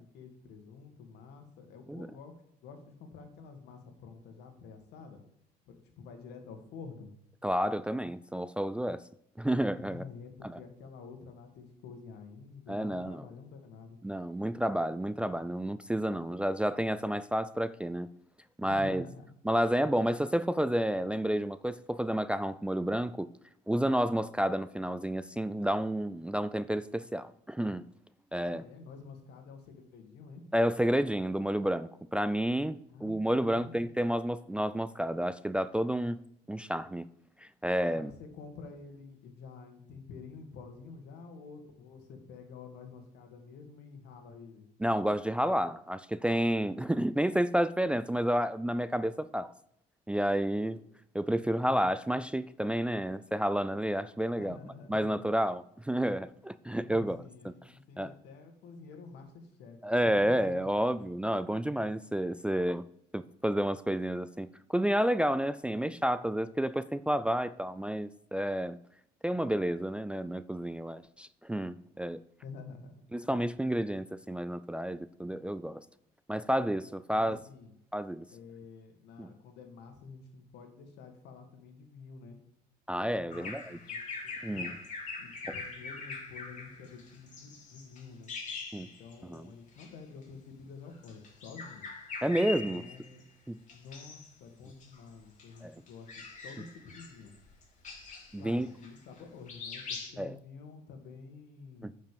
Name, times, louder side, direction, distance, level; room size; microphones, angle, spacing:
voice 1, 0.0-2.3 2.6-5.2 5.7-7.1 9.7-14.0 18.6-19.3 28.5-30.4 32.9-33.9 37.9-44.6 54.4-55.1 56.9-60.7 72.4-73.0 77.1-77.7 78.3-82.4 83.3-84.8 85.2-88.3 88.7-91.9 92.7-93.2 93.7-96.1 96.4-97.3 98.4-102.0, left 5 dB, 80° left, 2.0 m, -49 dB
voice 2, 7.4-9.0 9.4-10.0 10.4-10.6 12.7-13.2 14.0-18.1 18.6-19.0 19.4-23.3 23.7-27.8 28.3-28.6 30.5-36.2 36.5-37.1 37.4-38.1 44.8-49.5 50.1-50.8 51.1-54.6 54.9-57.2 58.0-58.1 59.8-62.8 63.1-68.8 69.2-72.2 73.1-75.8 76.3-77.4 77.9-78.3 79.2-79.3 82.9-83.8 84.4-84.7 88.7-88.9 89.2-89.5 92.2-92.8 93.5-93.6 95.6-95.8 98.3-98.7 100.2-100.4 101.8-101.9, right 1 dB, 5° right, 0.3 m, -30 dB
Bird vocalization bird call bird song, 83.3-89.4 89.7-89.9 90.9-93.2 93.7-94.3 94.7-99.2 99.5-100.1, left 4 dB, 50° left, 3.3 m, -42 dB
9.3 x 5.4 x 6.9 m
cardioid pair, 110°, 17 cm